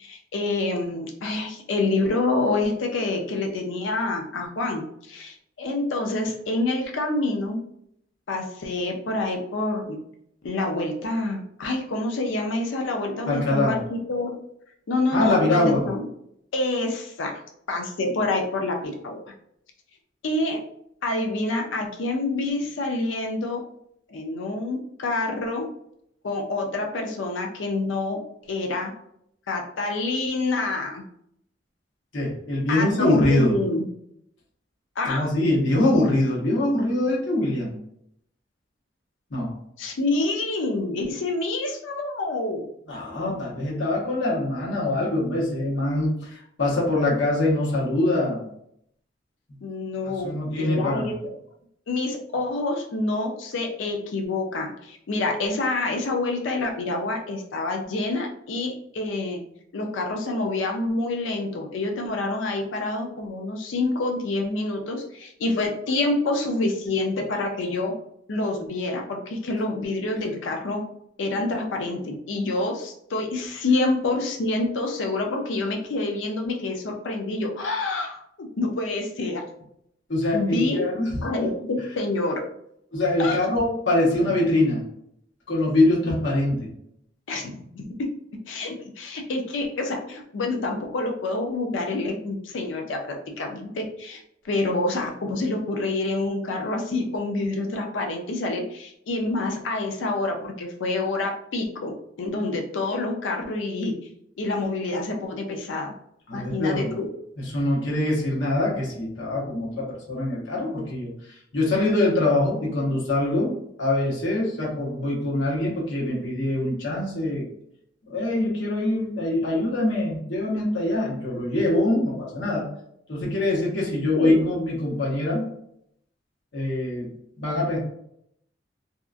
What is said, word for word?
em, ay, el libro este que, que le tenía a Juan. Entonces, en el camino pasé por ahí por la vuelta, ay, ¿cómo se llama esa? La vuelta donde está un Mercadal. barquito. No, no, Ah, la no, donde está. Piragua. Esa, pasé por ahí por la Piragua. Y adivina a quién vi saliendo en un carro con otra persona que no era Catalina. ¿Qué? El viejo es aburrido. Adivina. ¿Cómo Ah, así? El viejo aburrido. El viejo aburrido este William. No. sí, ese mismo. No, tal vez estaba con la hermana o algo, pues, ese man pasa por la casa y no saluda. Eso No, no tiene era para. él. Mis ojos no se equivocan. Mira, esa, esa vuelta de la Piragua estaba llena y eh, los carros se movían muy lento. Ellos demoraron ahí parados como unos cinco o diez minutos y fue tiempo suficiente para que yo los viera, porque es que los vidrios del carro eran transparentes y yo estoy cien por ciento segura porque yo me quedé viendo, me quedé sorprendida. Yo, ¡ah! No puede ser. O sea, el Vi carro, a este señor. o sea, el carro parecía una vitrina con los vidrios transparentes. Es que, o sea, bueno, tampoco lo puedo juzgar, él es un señor ya prácticamente, pero, o sea, ¿cómo se le ocurre ir en un carro así con vidrio transparente y salir? Y más a esa hora, porque fue hora pico, en donde todos los carros y, y la movilidad se pone pesada. A ver, Imagínate pero tú. eso no quiere decir nada que si estaba con otra persona en el carro, porque yo, yo he salido del trabajo y cuando salgo, a veces saco- voy con alguien porque me pide un chance. "Hey, yo quiero ir, ay- ayúdame, llévame hasta allá". Yo lo llevo, no pasa nada. Entonces quiere decir que si yo voy Sí. con mi compañera, eh, van a, pe-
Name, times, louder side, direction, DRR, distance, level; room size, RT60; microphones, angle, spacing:
voice 1, 0.0-7.6 8.3-10.0 10.4-14.4 14.9-16.0 16.5-17.4 17.7-19.3 20.2-20.6 21.0-23.6 24.1-25.7 26.2-28.2 28.5-28.9 29.5-31.0 32.7-33.9 35.0-35.2 39.8-42.6 49.6-51.2 51.9-59.4 59.7-67.9 68.3-70.8 71.2-79.4 80.3-80.9 81.2-82.5 83.2-83.4 87.3-87.9 88.5-93.0 93.4-101.9 102.2-103.9 104.4-105.9 106.3-107.1 124.2-124.5, left 2 dB, 85° left, 2 dB, 0.5 m, -27 dB
voice 2, 13.3-13.8 15.1-15.9 32.1-33.6 35.0-37.7 39.3-39.5 42.9-48.5 49.5-49.6 50.2-51.1 80.1-81.5 82.9-84.8 85.5-86.7 106.3-106.9 107.4-113.5 113.8-117.5 118.1-122.7 123.1-125.5 126.5-127.1 127.4-127.8, left 1 dB, 70° left, -4 dB, 1.0 m, -24 dB
2.8 x 2.4 x 2.3 m, 0.74 s
head